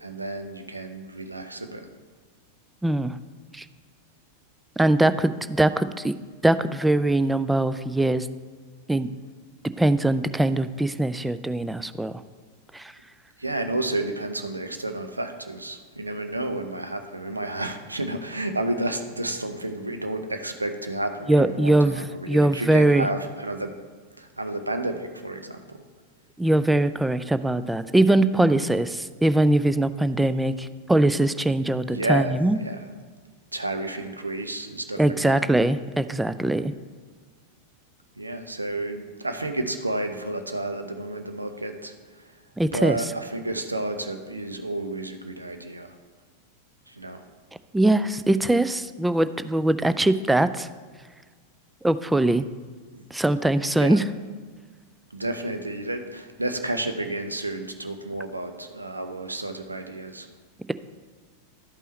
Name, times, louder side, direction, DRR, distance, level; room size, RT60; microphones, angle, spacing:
voice 1, 0.0-1.9 13.4-23.7 24.2-25.8 31.9-32.9 33.5-35.4 38.2-42.3 42.7-45.9 46.9-47.2 52.9-53.0 53.8-54.0 55.1-60.3, right 2 dB, 80° right, 6 dB, 0.7 m, -31 dB
voice 2, 2.8-3.2 3.5-3.6 4.8-6.1 6.4-8.3 8.9-9.1 9.8-12.1 12.7-12.9 21.3-23.1 26.4-32.6 35.0-36.7 42.6-43.0 47.7-50.7 51.8-52.5 53.1-54.0, right 1 dB, 5° right, 12 dB, 0.4 m, -22 dB
12.0 x 5.5 x 4.2 m, 1.5 s
figure-of-eight pair, 90°, 0 cm